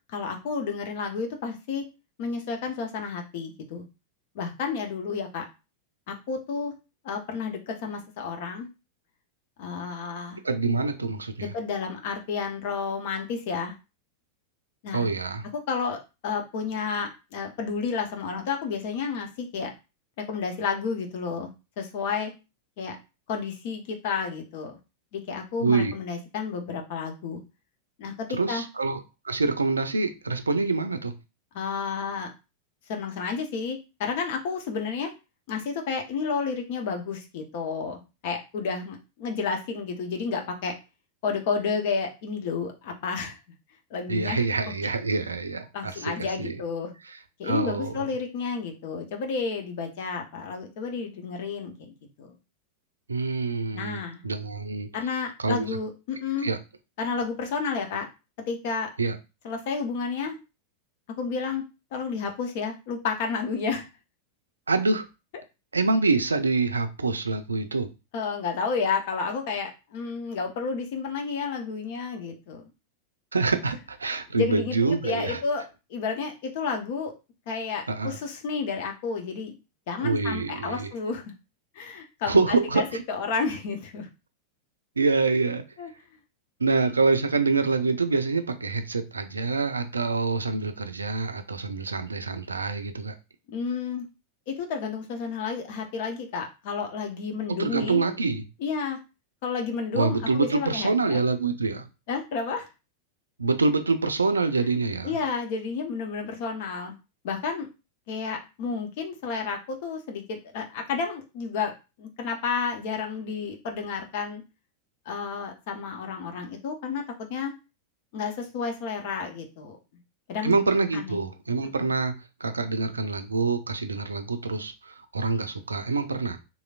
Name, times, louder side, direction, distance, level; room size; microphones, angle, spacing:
voice 1, 0.1-1.8 2.2-3.8 4.3-5.4 6.1-6.7 7.0-8.7 9.6-10.4 11.5-13.7 14.8-15.1 15.7-16.0 16.2-19.7 20.3-21.5 21.8-22.3 22.8-23.0 23.3-24.8 25.1-27.4 28.0-28.6 31.5-32.3 32.9-35.1 35.5-40.7 41.2-43.3 43.9-44.4 45.7-46.9 47.4-52.3 53.7-54.2 54.9-56.5 57.0-58.1 58.5-58.9 59.4-60.4 61.2-61.6 61.9-63.9 68.1-72.6 74.3-77.1 77.5-79.5 79.9-81.2 81.7-84.1 85.8-85.9 93.5-94.1 94.5-98.0 98.6-99.0 99.4-101.2 102.1-102.7 105.0-106.9 107.2-107.7 108.1-111.7 112.0-114.4 115.1-117.0 117.3-117.5 118.1-119.8 120.3-120.6 120.9-121.2, left 5 dB, 50° left, 0.7 m, -31 dB
voice 2, 10.4-11.5 14.9-15.4 25.6-25.9 28.3-31.1 44.1-46.1 46.4-46.6 47.4-48.1 53.1-54.9 55.4-55.7 56.4-56.6 59.0-59.2 64.7-65.1 65.7-67.9 73.3-75.4 77.9-78.2 80.0-80.9 82.2-83.0 85.0-85.6 86.6-93.1 97.5-98.4 99.9-101.8 103.4-105.2 120.4-126.4, right 3 dB, 75° right, 0.4 m, -26 dB
3.0 x 2.6 x 2.4 m
figure-of-eight pair, 90°, 0 cm